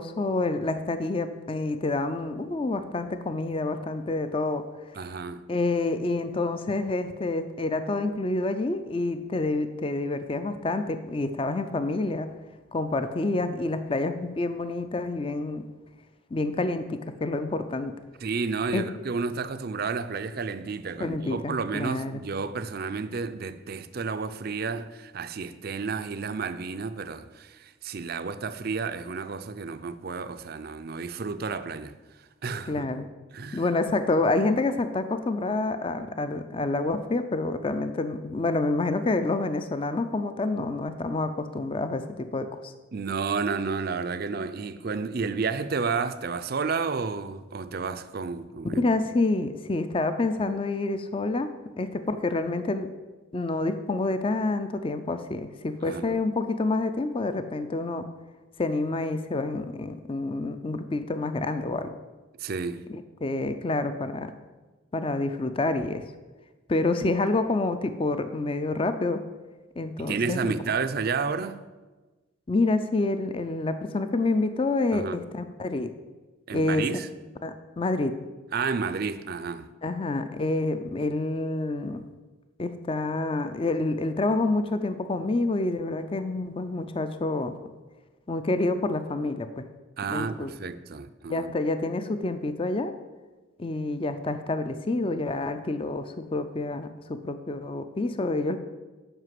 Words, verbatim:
costoso el- la estadía eh, y te dan uh, bastante comida, bastante de todo. Ajá. Eh, y entonces este, era todo incluido allí y te, di- te divertías bastante y estabas en familia, compartías y las playas bien bonitas y bien, bien calienticas, que es lo importante. Sí, no, yo creo que Es uno está acostumbrado a las playas calentitas. Cuando yo, por calienticas, lo menos, claro. yo personalmente detesto el agua fría, así esté en las Islas Malvinas, pero si el agua está fría es una cosa que no me puedo, o sea, no, no disfruto la playa. Claro. Bueno, exacto. Hay gente que se está acostumbrada a- al al agua fría, pero realmente, bueno, me imagino que los venezolanos como tal no, no estamos acostumbrados a ese tipo de cosas. No, no, no, la verdad que no. ¿Y, cuando, y el viaje te vas, te vas sola o, o te vas con, con Mira, gente? sí, sí, estaba pensando ir sola, este, porque realmente no dispongo de tanto tiempo así. Si Ajá. fuese un poquito más de tiempo, de repente uno se anima y se va en, en- en un grupito más grande o algo. Sí. Este, claro, para, para disfrutar y eso. Pero si es algo como tipo r- medio rápido, ¿Y tienes entonces no. amistades allá ahora? Mira, si el, el- la persona que me invitó eh, Ajá. está en Madrid. ¿En Eh, se París? llama Madrid. Ah, en Madrid, ajá. Ajá. Eh, él está, él, él trabajó mucho tiempo conmigo y de verdad que es un buen muchacho, muy querido por la familia, pues. Ah, Entonces, perfecto. ya Ajá. está, ya tiene su tiempito allá y ya está establecido, ya alquiló su propia, su propio piso. Ellos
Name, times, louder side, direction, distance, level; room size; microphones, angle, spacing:
voice 1, 0.0-4.6 5.5-12.3 12.7-15.6 16.3-17.9 18.7-18.8 21.0-22.2 32.7-33.1 33.5-42.7 48.8-51.5 51.8-52.9 53.3-58.1 58.6-61.9 62.9-64.3 64.9-66.1 66.7-69.2 69.8-70.5 72.5-75.9 76.5-76.8 77.4-78.2 79.8-82.1 82.6-87.6 88.3-89.6 90.1-90.5 91.3-92.9 93.6-98.6, left 2 dB, 25° left, 0.4 m, -28 dB
voice 2, 4.9-5.4 18.2-31.9 32.4-32.9 33.3-33.6 42.9-48.8 55.8-56.2 62.4-62.9 70.0-71.6 74.9-75.2 76.5-77.1 78.5-79.7 90.0-91.5, right 5 dB, 50° right, 0.5 m, -31 dB
8.0 x 5.7 x 7.6 m
head